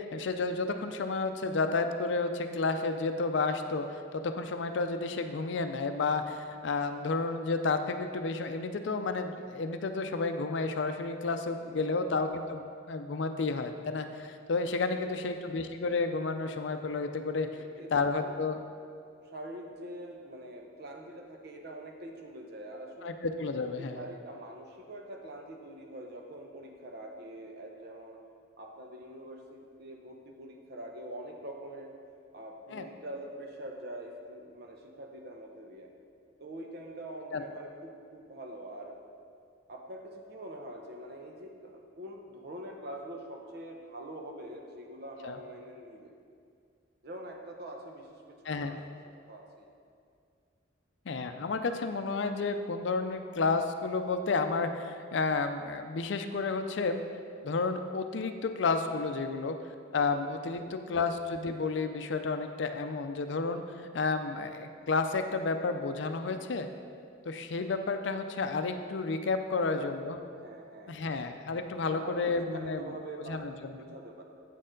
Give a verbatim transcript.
সে য যতক্ষণ সময় হচ্ছে যাতায়াত করে হচ্ছে ক্লাসে যেত বা আসতো, ততক্ষণ সময়টা যদি সে ঘুমিয়ে নেয় বা আ ধরুন যে তার থেকে একটু বেশি এমনিতে তো মানে এমনিতে তো সবাই ঘুমায় সরাসরি ক্লাসে গেলেও তাও কিন্তু আ ঘুমাতেই হয়, তাই না? তো সেখানে কিন্তু সে একটু বেশি করে ঘুমানোর সময় পেল। এতে করে এতে তার করে হয়তো তার শারীরিক যে মানে ক্লান্তিটা থাকে এটা অনেকটাই চলে যায়। আর আসলে অনেকটাই চলে যাবে। এমনিতেই হ্যাঁ, একটা মানসিকও একটা ক্লান্তি তৈরি হয় যখন পরীক্ষার আগে অ্যা যেমন আপনাদের ইউনিভার্সিটিতে ভর্তি পরীক্ষার আগেও অনেক রকমের আ হ্যাঁ, মেন্টাল প্রেশার যায় স্টু মানে শিক্ষার্থীদের মধ্যে দিয়ে। তো ওই টাইমটাও আমার এটা মনে হয় খুব, খুব ভালো। আর আপনার কাছে কি মনে হয় যে মানে এই যে কা কোন ধরনের ক্লাসগুলো সবচেয়ে ভালো হবে যেগুলো আমরা আচ্ছা। অনলাইনে নিলে? যেমন একটা তো আছে বিশেষ কিছু হ্যাঁ, হ্যাঁ। ক্লাস সেটা তো আছেই। হ্যাঁ, আমার কাছে মনে হয় যে কোন ধরনের ক্লাসগুলো বলতে আমার আ বিশেষ করে হচ্ছে ধরুন অতিরিক্ত ক্লাসগুলো যেগুলো, আ অতিরিক্ত ক্লাস যদি বলি বিষয়টা অনেকটা এমন যে ধরুন আম ক্লাসে একটা ব্যাপার বোঝানো হয়েছে, তো সেই ব্যাপারটা হচ্ছে আরেকটু রিক্যাপ করার জন্য হ্যাঁ, হ্যাঁ। হ্যাঁ, আরেকটু ভালো করে মানে বিস্তারিতভাবে বা বোঝানোর জন্য। বুঝাতে পারে।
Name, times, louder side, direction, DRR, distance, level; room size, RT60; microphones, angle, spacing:
voice 1, 0.0-17.5 17.9-18.6 23.0-24.0 32.7-32.8 37.3-37.4 45.2-45.4 48.4-48.8 51.1-57.0 57.4-59.6 59.9-66.7 67.3-70.2 70.9-72.9 73.3-73.7, left 3 dB, 70° left, 7 dB, 0.5 m, -31 dB
voice 2, 11.6-12.0 14.8-15.2 17.5-18.4 19.2-23.2 23.7-28.2 28.6-31.9 32.3-35.9 36.4-39.0 39.7-46.2 47.0-48.7 49.3-49.7 59.9-60.1 60.6-60.7 69.5-70.0 70.3-71.1 71.8-74.2, right 1 dB, 55° right, 2 dB, 0.9 m, -44 dB
8.3 x 6.6 x 3.8 m, 2.3 s
head